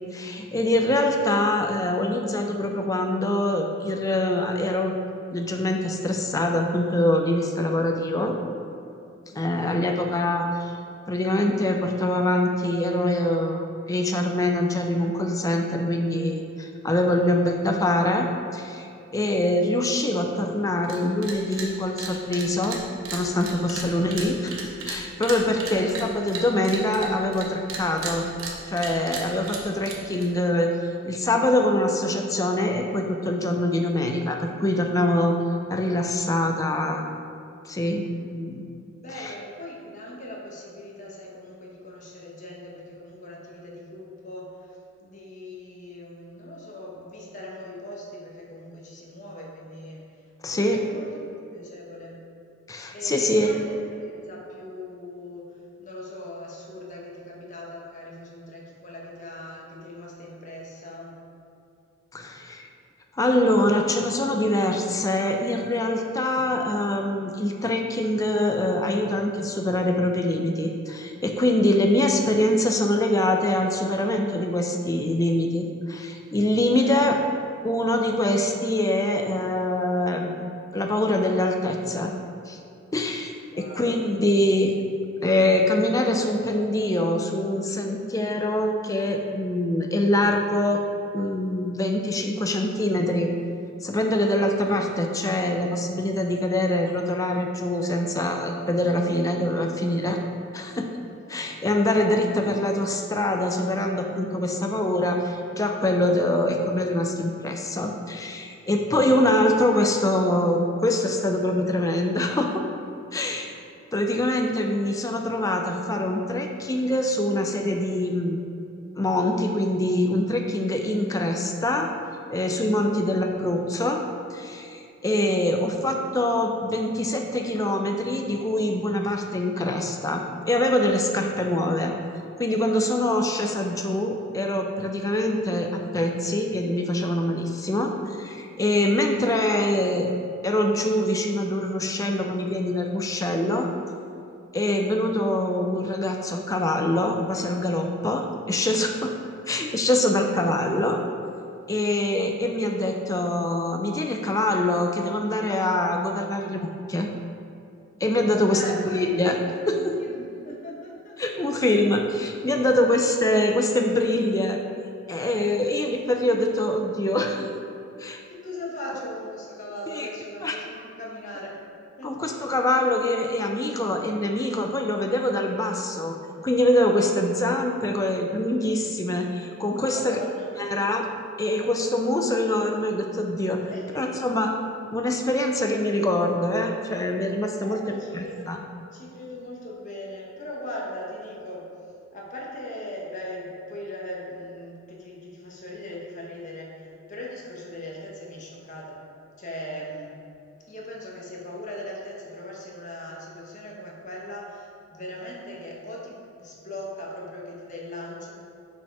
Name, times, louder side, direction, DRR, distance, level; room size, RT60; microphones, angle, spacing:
voice 1, 0.1-4.9 5.3-8.4 9.4-10.7 11.1-22.8 23.1-24.6 24.8-28.3 28.7-30.7 31.0-35.4 35.7-37.0 37.6-38.6 39.2-39.3 50.4-50.8 52.7-53.5 62.1-62.7 63.1-77.2 77.6-80.3 80.7-82.1 82.5-82.6 82.9-84.7 85.2-90.8 91.1-93.3 93.8-100.2 100.5-100.9 101.3-112.5 113.1-113.5 113.9-118.4 119.0-121.9 122.3-124.0 124.3-131.9 132.4-140.1 140.4-143.7 144.5-149.1 149.5-151.0 151.7-157.1 158.0-159.4 159.7-159.9 161.2-164.6 165.1-167.5 168.0-168.2 169.9-170.1 170.4-170.6 172.0-176.2 176.4-180.2 180.6-181.1 181.4-183.6 184.0-184.5 184.9-187.8 188.1-188.6, left 1 dB, 15° left, 3 dB, 0.4 m, -24 dB
voice 2, 9.3-9.9 17.1-17.8 25.6-26.0 39.0-52.2 52.9-61.2 76.8-77.1 83.5-83.9 84.4-84.5 101.0-101.6 113.3-113.4 122.9-123.4 158.4-161.2 165.6-165.8 168.3-171.6 172.0-172.2 179.8-180.5 183.7-184.2 187.6-188.5 188.9-191.7 192.1-199.0 199.4-200.2 200.7-208.3, left 1 dB, 40° left, -3 dB, 1.3 m, -39 dB
sound 1, 20.8-21.0 21.2-21.7 22.0-27.4 27.7-30.3, right 5 dB, 90° right, 1.1 m, -34 dB
7.1 x 5.0 x 4.7 m, 2.6 s
head